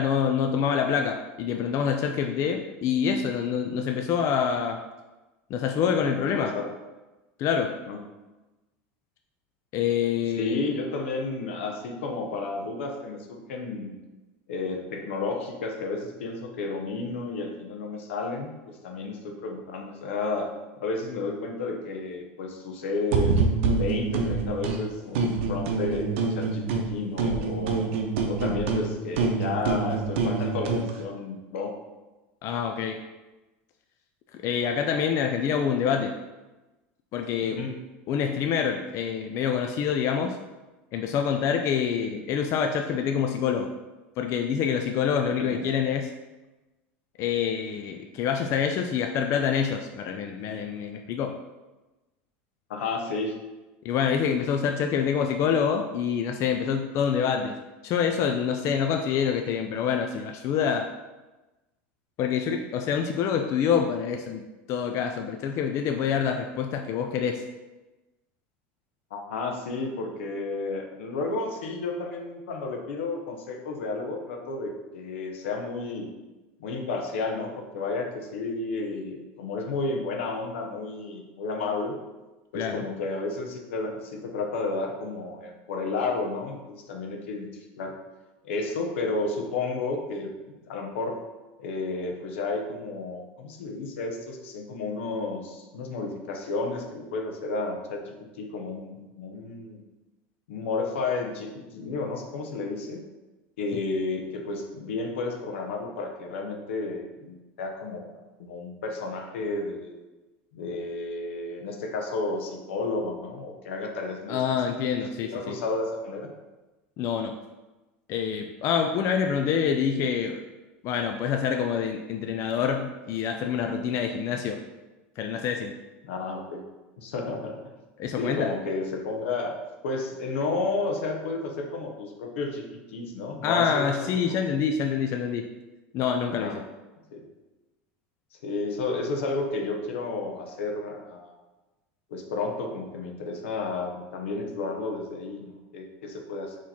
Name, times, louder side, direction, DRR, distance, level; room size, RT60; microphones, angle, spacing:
voice 1, 0.0-4.8 5.5-6.5 7.4-7.7 9.7-10.6 32.4-33.0 34.4-36.1 37.1-37.6 38.1-40.4 40.9-43.7 44.2-46.1 47.2-51.4 53.8-57.6 57.8-60.9 62.2-64.4 64.7-67.4 82.5-82.8 114.3-115.6 117.0-117.4 118.1-120.4 120.8-124.6 125.2-125.7 128.0-128.5 133.4-135.5 135.9-136.6, left 7 dB, 45° left, 4 dB, 0.4 m, -26 dB
voice 2, 6.0-6.7 7.9-8.0 10.4-14.0 14.5-20.5 20.8-23.4 23.7-27.8 28.3-31.7 37.4-37.7 42.1-42.2 45.4-45.6 52.7-53.3 69.1-76.1 76.6-82.0 82.5-87.5 87.8-87.9 88.4-91.2 91.6-99.8 100.5-103.0 103.6-110.0 110.5-114.4 115.2-116.3 124.3-124.4 126.0-126.7 127.0-127.6 128.2-129.6 129.8-134.1 134.5-134.6 136.4-136.6 137.1-137.3 138.4-141.3 142.1-146.6, left 3 dB, 85° left, 2 dB, 0.8 m, -32 dB
sound 1, 23.1-24.8 25.1-26.9 27.2-30.9, right 4 dB, 75° right, 0.6 m, -26 dB
4.0 x 3.1 x 4.1 m, 1.1 s
supercardioid pair, 115°, 7 cm